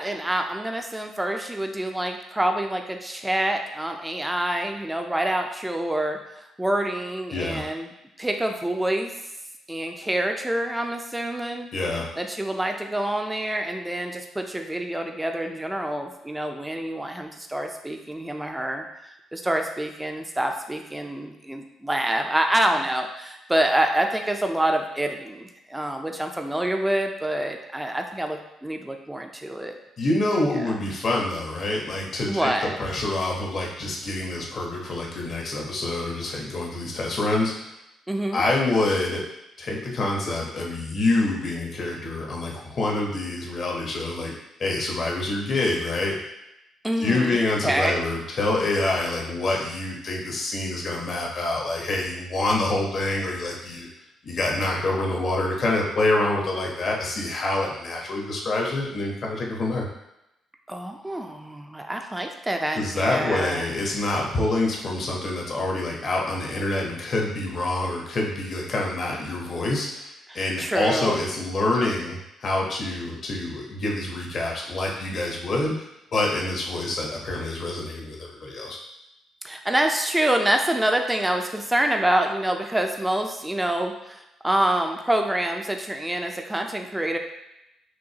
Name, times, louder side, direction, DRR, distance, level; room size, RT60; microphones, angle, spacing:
voice 1, 0.0-7.9 8.2-9.1 9.7-11.7 12.2-18.8 19.3-29.8 30.6-30.8 32.3-32.8 38.1-38.4 46.8-48.0 60.7-63.7 70.3-71.2 79.4-87.2, right 1 dB, 10° right, 3 dB, 0.5 m, -26 dB
voice 2, 7.3-7.7 11.7-12.1 30.0-37.7 38.3-39.3 39.6-46.2 47.0-53.9 54.2-59.9 62.7-78.8, left 2 dB, 50° left, -1 dB, 1.1 m, -26 dB
6.3 x 2.6 x 2.9 m, 0.88 s
cardioid pair, 90°, 0 cm